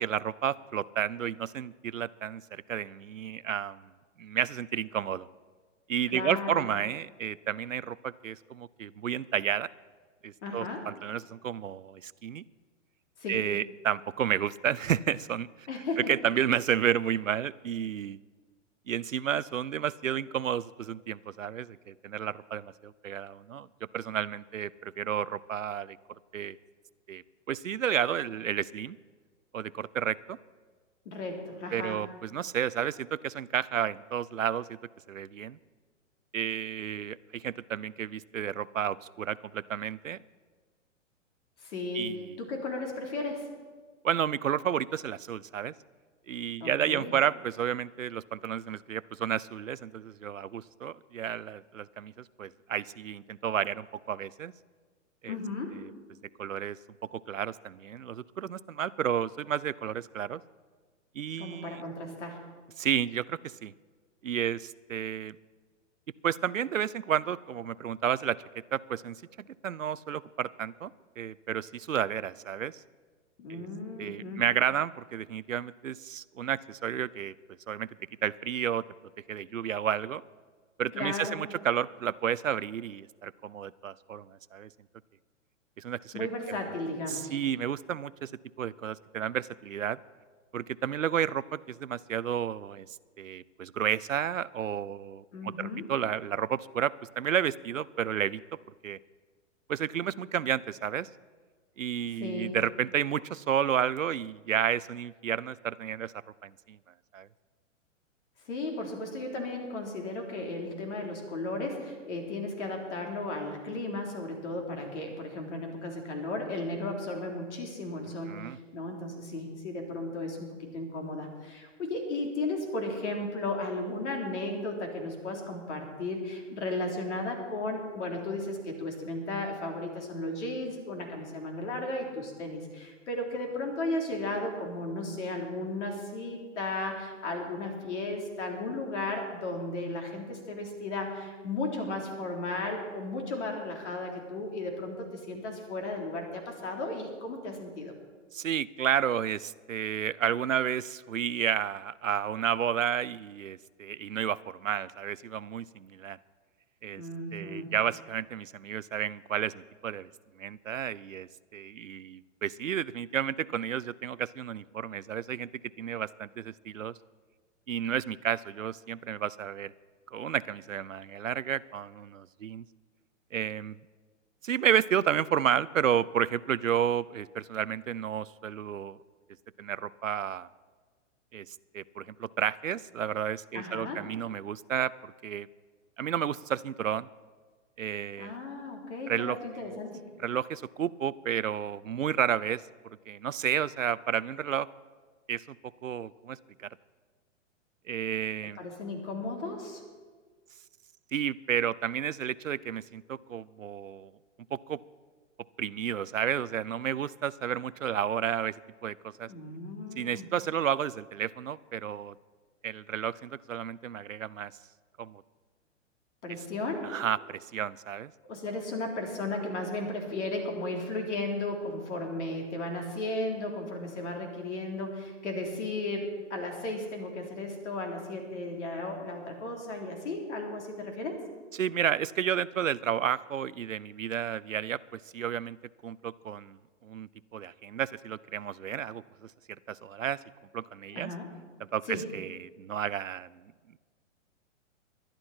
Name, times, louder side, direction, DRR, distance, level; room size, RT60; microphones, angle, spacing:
voice 1, 0.0-3.9 4.2-5.3 5.9-9.7 10.2-12.4 13.3-15.7 16.0-18.2 18.9-23.7 23.9-26.0 26.3-26.6 27.1-29.0 29.5-30.4 31.7-34.8 35.1-35.6 36.3-40.2 41.9-42.2 44.0-45.7 46.3-52.1 52.4-54.5 55.2-55.4 56.4-56.8 57.1-60.4 61.2-61.8 62.8-63.7 64.2-65.4 66.2-68.4 68.7-70.9 71.2-72.7 73.5-73.7 74.0-77.3 77.7-77.9 78.2-78.8 79.3-80.2 80.8-84.7 85.8-86.6 87.1-88.3 88.6-90.0 90.5-92.9 93.2-98.4 98.8-99.0 99.7-101.1 101.8-106.1 106.4-106.8 107.1-107.3 118.3-118.6 148.3-156.2 156.8-157.0 157.3-160.1 160.4-165.5 165.8-166.9 167.7-169.7 170.1-172.6 173.3-173.8 174.4-179.0 179.6-180.5 181.3-181.5 181.7-185.5 186.0-187.1 187.8-188.3 189.1-189.4 190.2-192.6 193.1-194.7 195.3-195.6 195.8-196.7 197.9-198.6 201.1-204.1 204.5-204.8 205.6-208.6 208.8-209.3 210.0-212.1 212.6-214.5 215.0-215.2 216.8-218.1 231.5-235.6 235.8-236.6 236.8-239.0 239.7-240.2 240.5-241.1 241.7-243.3, right 9 dB, 85° right, 19 dB, 0.5 m, -31 dB
voice 2, 6.1-6.7 10.4-10.9 13.2-13.5 15.7-16.1 31.1-32.0 41.6-43.5 46.6-47.1 55.3-55.8 61.4-62.4 73.4-74.4 80.9-81.5 86.1-87.4 95.3-95.9 102.2-102.6 108.5-147.9 157.0-157.7 183.5-184.1 188.2-190.1 198.6-199.8 209.2-210.3 216.2-216.9 218.2-231.2 240.9-241.3 241.8-242.1, left 2 dB, 60° left, 2 dB, 3.7 m, -35 dB
19.5 x 11.5 x 4.3 m, 1.5 s
figure-of-eight pair, 120°, 38 cm